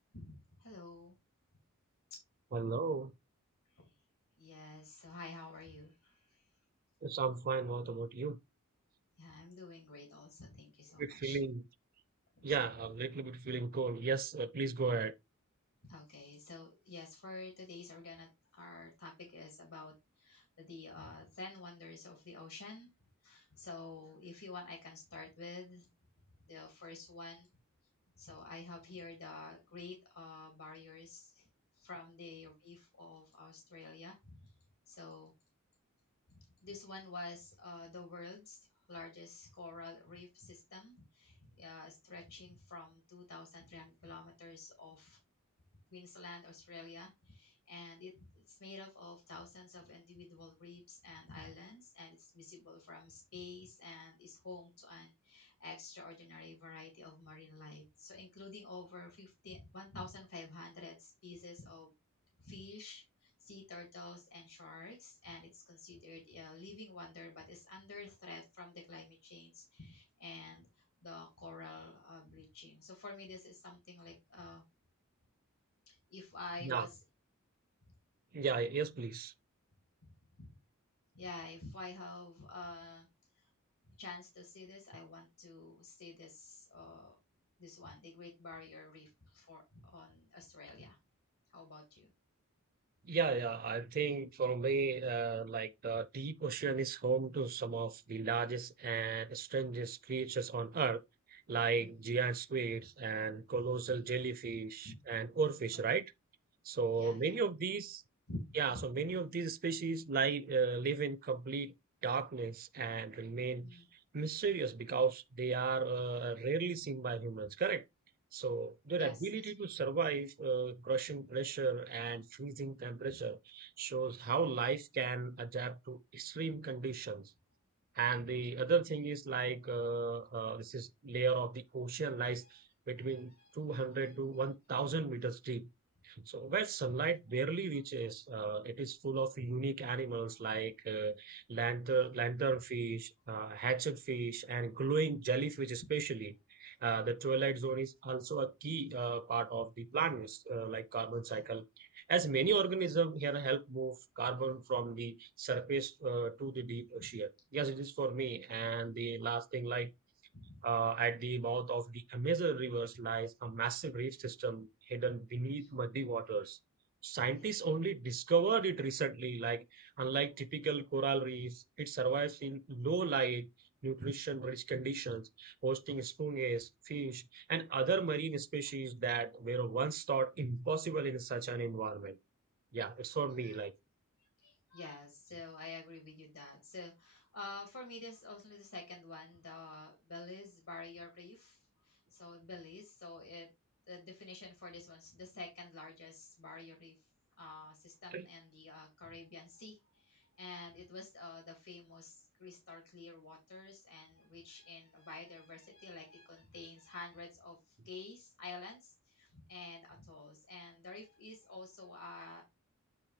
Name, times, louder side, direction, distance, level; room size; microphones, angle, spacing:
voice 1, 0.1-1.2 2.1-2.2 3.8-3.9 4.4-6.4 9.2-11.4 12.4-12.5 15.8-22.9 23.2-25.9 26.5-27.5 28.2-31.5 31.8-34.5 34.9-35.3 36.3-45.2 45.9-61.9 62.4-74.6 75.9-77.0 80.4-80.5 81.1-83.1 83.4-83.5 83.8-87.2 87.6-91.0 91.5-92.1 101.8-102.0 104.8-104.9 105.7-105.8 107.0-107.4 108.3-108.6 113.6-113.9 119.0-119.5 123.0-123.2 132.4-132.5 132.9-134.5 140.3-140.4 151.3-151.4 160.3-160.6 165.6-165.7 167.3-167.5 183.3-183.6 184.2-193.5 193.9-197.0 197.4-212.4, left 3 dB, 85° left, 2.5 m, -50 dB
voice 2, 2.5-3.1 7.0-8.4 11.0-11.6 12.4-15.1 76.6-76.9 78.3-79.3 93.0-101.0 101.3-106.1 106.6-108.0 108.6-111.7 112.0-113.8 114.1-117.8 118.3-127.3 128.0-135.7 136.0-159.9 160.6-166.6 167.0-173.5 173.8-182.2 182.7-183.7 198.1-198.2, right 5 dB, 45° right, 0.5 m, -35 dB
8.8 x 3.0 x 4.8 m
head